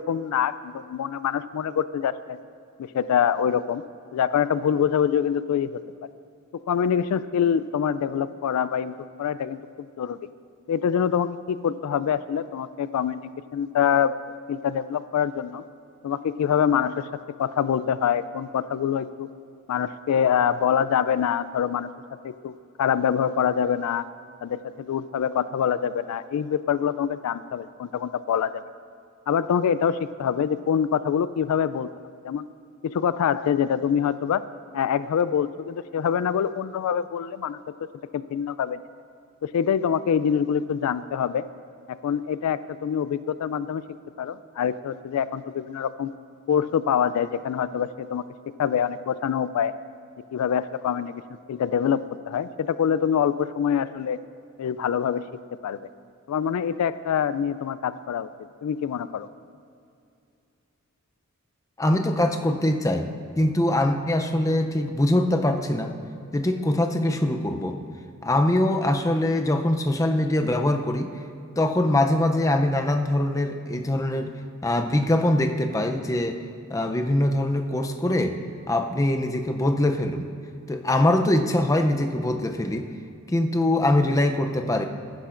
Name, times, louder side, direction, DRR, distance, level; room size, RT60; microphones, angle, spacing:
voice 1, 0.0-2.4 2.8-3.8 4.1-5.7 6.7-10.2 10.7-14.1 14.5-15.6 16.0-17.1 17.4-19.3 19.7-21.9 22.2-24.0 24.4-28.6 29.3-31.9 32.2-32.4 32.8-34.4 34.7-37.6 38.1-38.8 39.4-41.4 42.0-43.8 44.2-46.1 46.5-48.2 48.6-49.7 50.3-51.1 51.5-54.2 54.6-55.2 55.6-55.8 56.3-58.3 58.6-59.3, left 8 dB, 85° left, 15 dB, 0.3 m, -25 dB
voice 2, 61.8-63.1 63.4-65.9 66.3-67.8 68.2-71.1 71.6-74.4 74.6-76.4 76.7-78.4 78.7-80.3 80.7-82.9 83.3-84.9, left 1 dB, 15° left, 5 dB, 0.5 m, -23 dB
15.5 x 10.0 x 2.5 m, 2.5 s
head